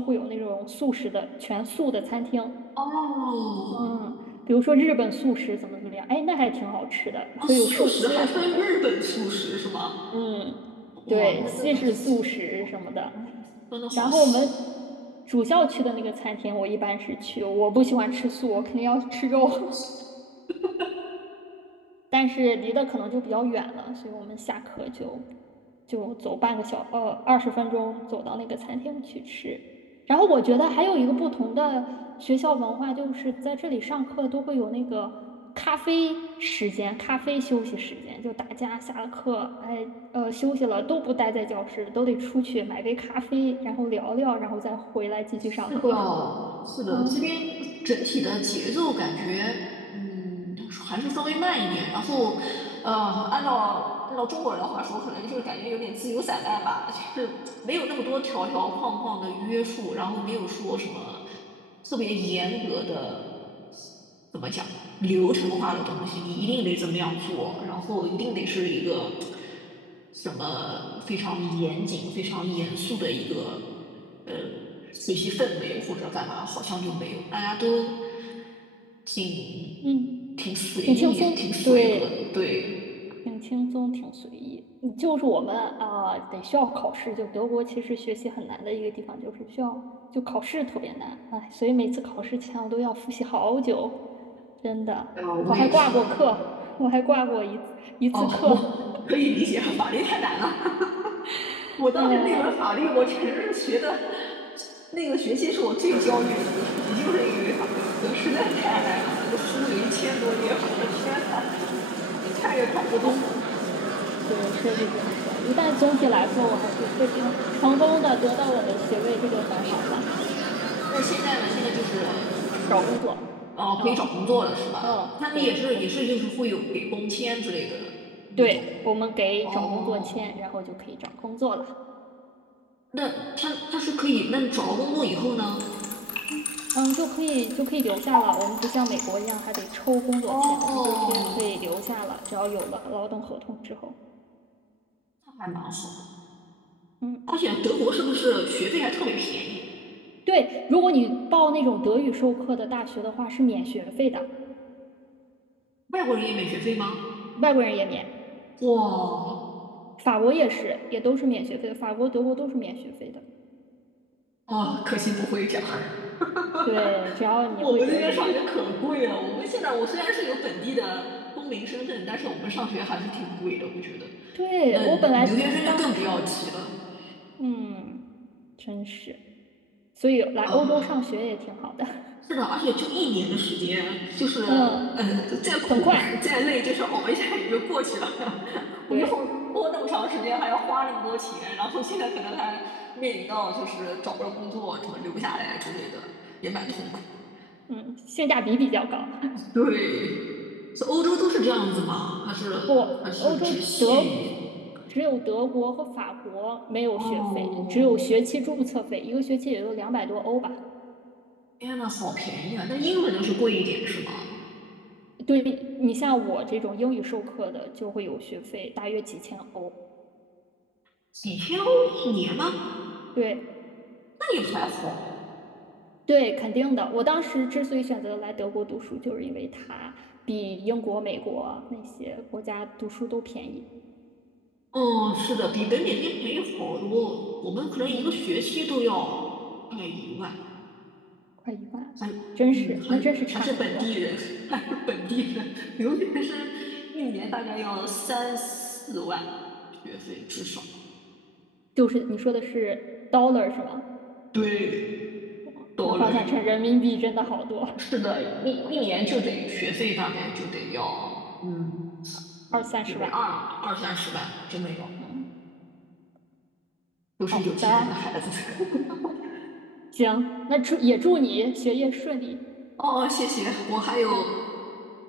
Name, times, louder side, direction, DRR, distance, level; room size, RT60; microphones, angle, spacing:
voice 1, 0.0-2.5 3.7-4.2 4.5-8.3 8.5-8.6 10.1-10.5 11.1-13.1 13.9-14.5 15.3-19.8 22.1-25.3 25.9-29.6 30.1-31.9 32.2-35.1 35.6-46.0 46.9-47.2 79.8-80.1 80.9-81.4 81.6-82.0 83.2-89.3 89.6-89.8 90.1-93.9 94.6-95.1 95.5-98.6 101.3-102.5 113.0-113.2 114.3-120.3 122.7-123.2 123.8-123.9 124.8-125.1 125.3-125.6 128.4-131.7 136.7-143.9 147.0-147.2 150.3-154.2 157.4-158.1 160.0-163.2 166.7-168.3 174.3-175.3 175.7-176.0 177.4-178.0 178.7-179.2 180.0-182.1 184.5-184.9 185.7-186.1 188.9-189.1 197.7-199.4 202.7-202.9 203.2-204.1 204.9-210.6 215.3-219.7 223.2-223.4 226.1-233.6 237.9-238.2 241.5-242.0 242.4-243.9 251.8-252.8 253.1-253.8 255.6-257.8 262.5-263.1 265.0-265.3 267.3-267.9 270.0-272.4 274.1-274.2, right 2 dB, 30° right, 11 dB, 0.7 m, -25 dB
voice 2, 2.8-3.9 7.4-10.0 11.1-11.9 13.1-13.3 13.7-14.4 19.7-19.8 20.6-20.9 45.7-47.5 47.8-49.6 49.9-57.4 57.6-61.4 61.8-63.2 63.7-63.9 64.3-64.7 65.0-69.7 70.1-73.6 74.3-78.5 79.1-79.7 80.4-82.8 95.1-95.9 98.1-98.6 99.0-101.2 101.8-104.4 104.9-111.7 112.0-113.2 120.9-122.3 122.5-122.9 123.6-124.9 125.2-127.9 128.3-128.6 129.4-130.1 132.9-135.6 140.3-141.5 145.3-145.9 147.3-149.6 155.9-157.0 158.6-159.4 164.5-167.2 167.6-174.4 174.7-177.1 180.5-180.8 182.3-196.9 197.4-197.5 199.3-200.2 200.7-202.7 203.0-204.3 207.0-207.8 211.6-214.4 221.1-222.6 224.2-225.2 234.7-239.2 239.7-240.4 242.0-242.2 242.5-243.0 243.3-249.3 249.8-250.6 254.3-254.9 255.8-256.2 257.8-261.8 262.0-262.2 262.5-262.6 262.9-264.9 267.2-269.5 272.8-274.2, equal, 10° right, -4 dB, 1.8 m, -27 dB
sound 1, 105.9-123.0, right 3 dB, 75° right, 1.3 m, -29 dB
sound 2, 135.5-142.7, left 3 dB, 25° left, 2.5 m, -31 dB
28.5 x 19.5 x 6.1 m, 2.6 s
head